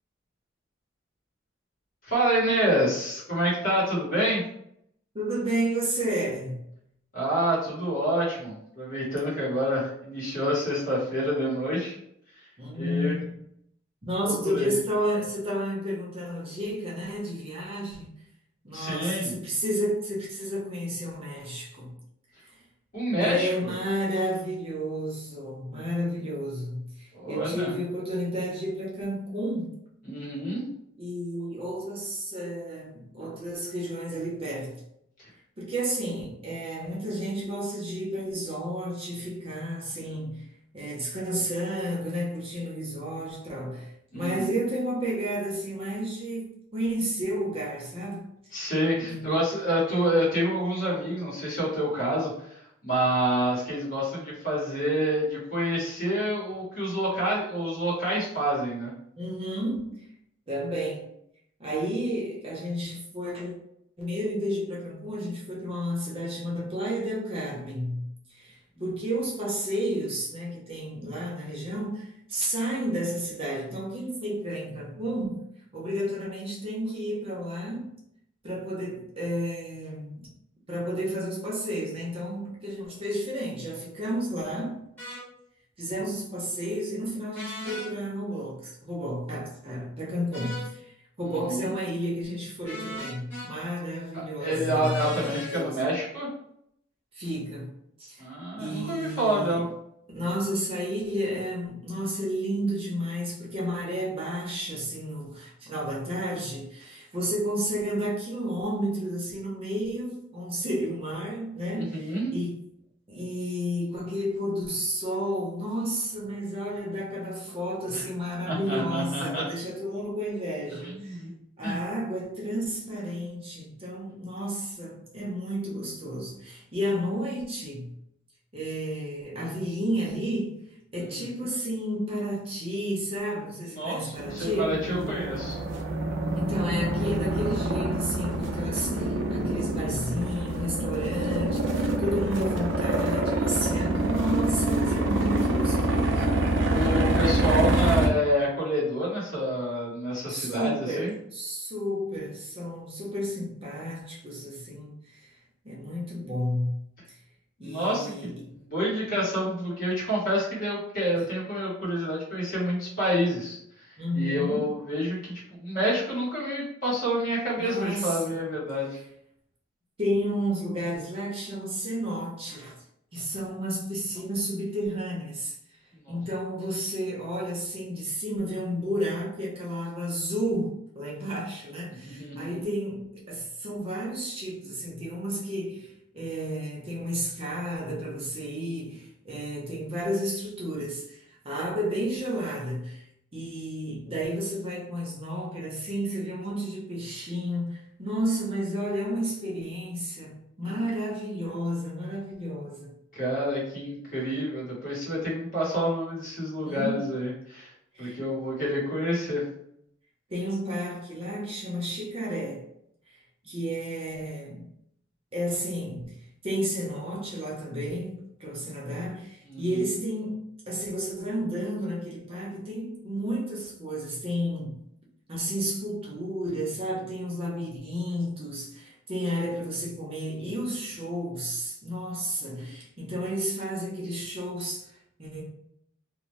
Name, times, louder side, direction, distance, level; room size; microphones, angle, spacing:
voice 1, 2.0-4.4 7.1-11.9 12.3-12.4 12.8-13.2 14.2-14.8 18.7-19.3 22.9-23.7 27.1-27.7 30.0-30.7 44.1-44.6 48.5-58.9 91.2-91.7 94.1-96.3 98.2-99.7 111.7-112.3 117.9-118.0 118.5-119.4 120.7-121.3 121.6-121.8 131.0-131.5 133.7-135.6 143.3-143.7 146.7-151.1 157.6-163.6 164.1-169.0 175.9-176.2 182.0-182.7 200.6-200.8 203.1-207.7 208.0-209.4 219.5-219.8, equal, 50° left, 1.3 m, -28 dB
voice 2, 5.1-6.6 12.6-13.3 14.0-18.1 18.6-21.9 23.2-29.7 31.0-34.8 35.6-40.4 40.7-48.2 49.1-49.3 59.2-60.1 60.5-61.1 61.6-63.5 64.0-68.1 68.3-75.4 75.7-77.9 78.4-80.2 80.7-84.8 85.8-95.8 97.1-97.7 98.0-98.2 98.6-99.6 100.1-112.6 113.1-121.2 121.6-127.9 128.5-134.8 136.4-146.4 150.3-154.9 155.6-156.7 157.6-158.5 159.0-159.1 161.1-161.2 164.0-164.6 167.6-168.4 170.0-172.7 173.1-175.5 176.1-193.0 193.3-202.9 206.6-207.1 207.9-208.2 210.3-212.6 213.5-214.7 215.3-216.1 216.4-224.7 225.3-234.9 235.2-235.4, equal, 30° right, 0.7 m, -32 dB
sound 1, 85.0-85.2 87.3-87.9 90.3-90.7 92.6-93.5 94.8-95.6, left 1 dB, 10° left, 1.1 m, -37 dB
sound 2, 134.1-148.1, right 1 dB, 70° right, 0.4 m, -26 dB
2.6 x 2.1 x 3.1 m
head